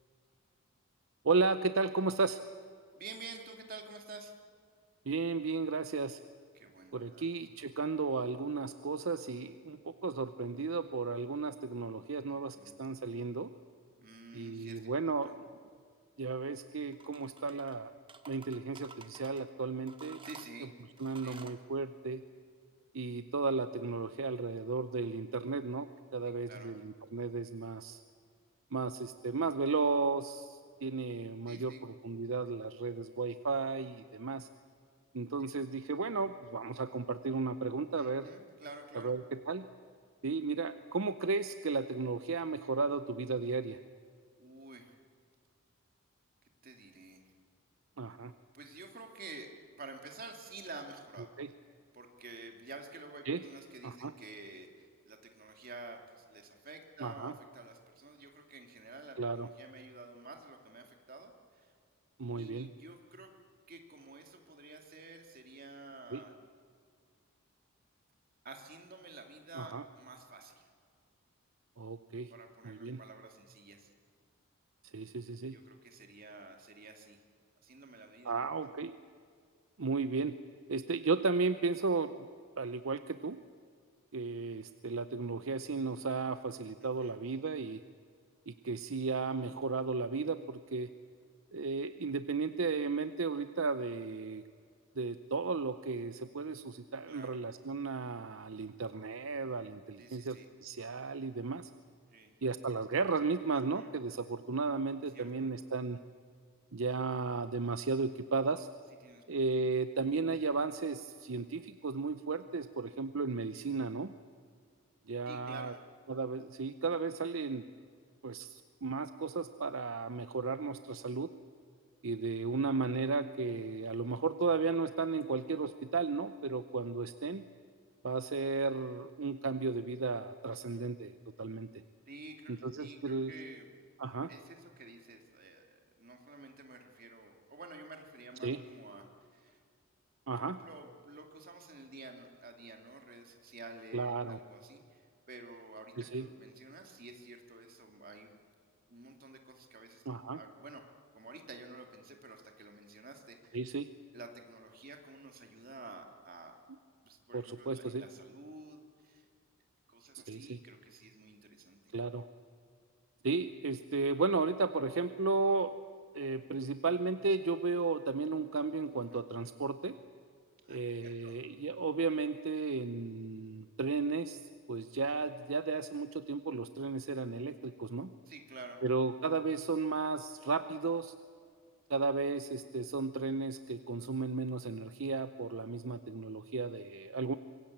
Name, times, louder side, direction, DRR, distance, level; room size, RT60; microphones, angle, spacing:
voice 1, 1.2-2.4 5.1-6.2 6.9-13.5 14.3-15.5 16.2-17.9 18.3-20.2 21.0-22.2 22.9-28.0 28.7-34.5 35.1-38.3 39.0-39.7 40.2-43.8 48.0-48.3 51.4-51.5 53.3-53.4 53.8-54.1 57.0-57.3 59.2-59.5 62.2-62.7 66.1-66.2 69.6-69.8 71.8-72.3 72.6-73.0 74.9-75.6 78.2-78.9 79.8-80.3 80.7-82.3 82.6-83.4 84.1-87.8 88.5-90.9 91.5-94.4 95.0-101.7 102.4-106.0 106.7-108.7 109.3-114.1 115.1-115.7 116.1-117.6 118.2-121.3 122.0-127.4 128.0-131.1 131.4-131.7 132.5-133.3 134.0-134.3 138.4-138.6 140.3-140.6 143.9-144.4 146.0-146.3 150.1-150.4 153.5-153.9 157.3-158.1 160.1-160.6 161.9-162.3 163.2-165.7 166.1-170.0 170.7-174.4 174.7-178.1 178.8-181.1 181.9-187.3, right 4 dB, 70° right, 11 dB, 0.7 m, -34 dB
voice 2, 2.9-4.3 6.5-7.7 12.3-12.8 14.0-14.9 15.2-15.3 20.2-20.7 21.2-21.4 26.5-26.7 31.5-31.8 35.4-35.5 38.0-39.1 44.4-44.9 46.6-47.3 48.5-51.3 51.9-61.7 62.3-63.3 63.7-66.3 68.4-70.7 72.3-73.9 75.5-77.2 77.6-78.7 86.8-87.2 97.1-97.4 100.0-100.5 102.1-102.4 103.5-103.9 105.1-105.5 109.0-109.2 115.3-115.8 130.5-130.8 132.1-133.7 134.3-139.6 140.3-148.3 148.9-150.1 150.3-150.8 151.1-153.6 154.1-156.5 157.0-159.3 159.9-161.8 169.1-169.2 170.6-171.3 178.3-178.8, right 3 dB, 45° right, 4 dB, 2.8 m, -50 dB
sound 1, 16.9-17.8 18.1-19.4 19.9-21.6, right 4 dB, 25° right, 1.3 m, -52 dB
25.5 x 22.0 x 8.7 m, 2.1 s
head